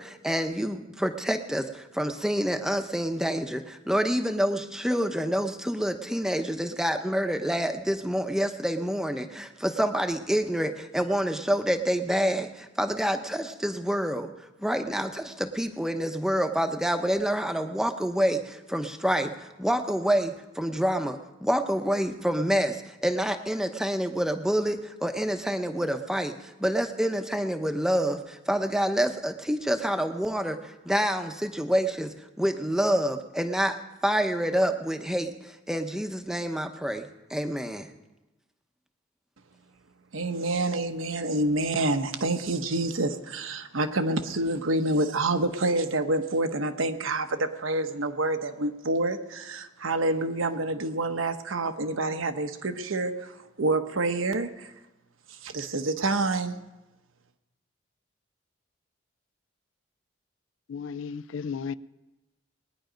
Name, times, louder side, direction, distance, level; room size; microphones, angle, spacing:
voice 1, 0.0-14.3 14.6-37.9, equal, 5° right, 0.8 m, -27 dB
voice 2, 40.1-54.7 55.4-56.6, right 2 dB, 85° right, 1.0 m, -27 dB
voice 3, 60.7-61.7, left 6 dB, 75° left, 0.4 m, -34 dB
20.5 x 10.0 x 5.2 m
head